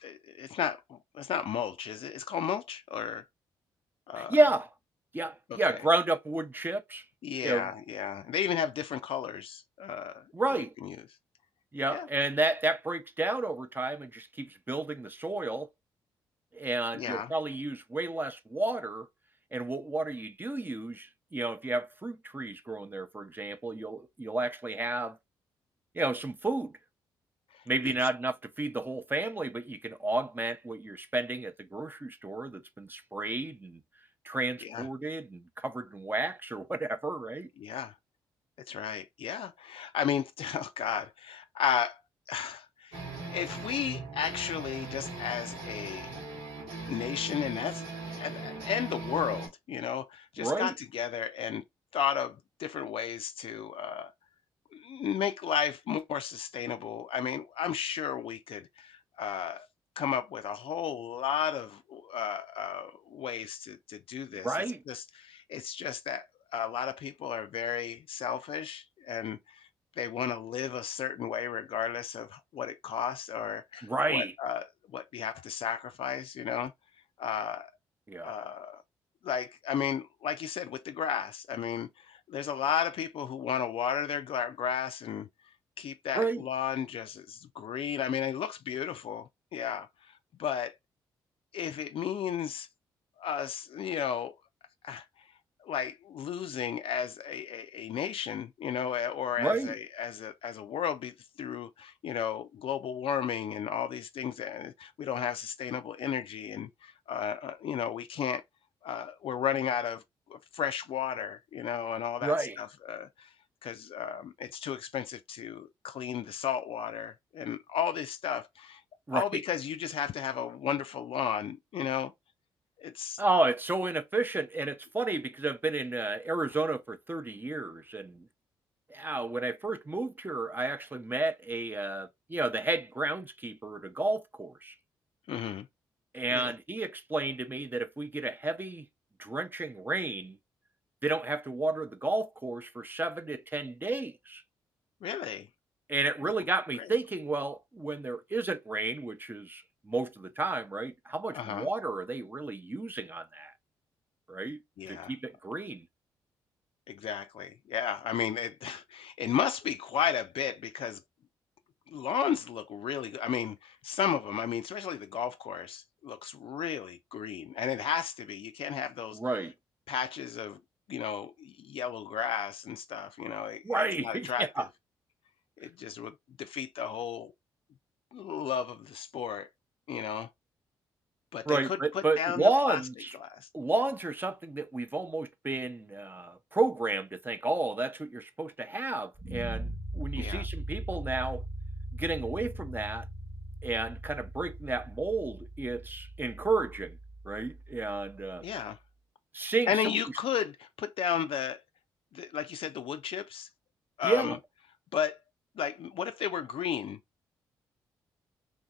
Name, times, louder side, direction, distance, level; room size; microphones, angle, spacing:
voice 1, 0.0-3.2 4.1-4.4 5.5-5.6 7.2-10.2 10.5-11.0 11.9-12.1 16.9-17.3 27.5-27.9 34.6-34.9 37.6-37.9 38.7-42.0 42.3-46.1 46.8-47.8 48.1-51.6 51.9-54.1 54.7-59.7 60.0-64.6 64.9-66.3 66.5-69.7 70.0-74.7 74.9-76.7 77.2-77.7 78.2-78.8 79.2-85.3 85.8-89.9 90.4-90.7 91.5-92.7 93.2-94.4 94.8-95.0 95.6-108.4 108.8-110.0 110.3-113.3 113.6-118.8 119.1-122.1 122.8-123.2 135.3-135.7 136.3-136.5 145.0-145.5 146.8-146.9 151.3-151.7 154.8-155.1 156.9-161.0 161.9-169.2 169.9-170.6 170.9-174.6 175.6-177.3 178.1-179.5 179.9-180.3 181.3-182.8 183.1-183.5 190.2-190.5 198.4-198.8 199.7-201.6 202.1-203.5 204.0-204.4 204.9-205.2 205.6-207.0, left 8 dB, 55° left, 0.4 m, -34 dB
voice 2, 4.2-4.7 5.1-7.0 7.4-7.7 10.3-10.7 11.7-15.7 16.5-19.1 19.5-25.2 25.9-26.7 27.7-33.8 34.2-37.5 50.4-50.7 64.3-64.8 73.8-74.3 78.1-78.3 86.1-86.4 99.4-99.8 112.2-112.6 119.1-119.4 123.2-128.3 128.9-134.7 136.1-138.9 139.2-140.4 141.0-144.4 145.9-153.5 154.3-154.6 154.9-155.9 169.1-169.5 173.6-174.7 181.5-183.1 183.5-191.4 192.0-193.1 193.6-197.0 197.2-198.4 199.3-199.9 204.0-204.4, right 2 dB, 20° right, 0.6 m, -31 dB
sound 1, 42.9-49.5, right 3 dB, 80° right, 1.2 m, -40 dB
sound 2, 189.1-198.2, right 1 dB, 40° right, 1.1 m, -40 dB
3.0 x 2.7 x 2.2 m
hypercardioid pair, 45°, 11 cm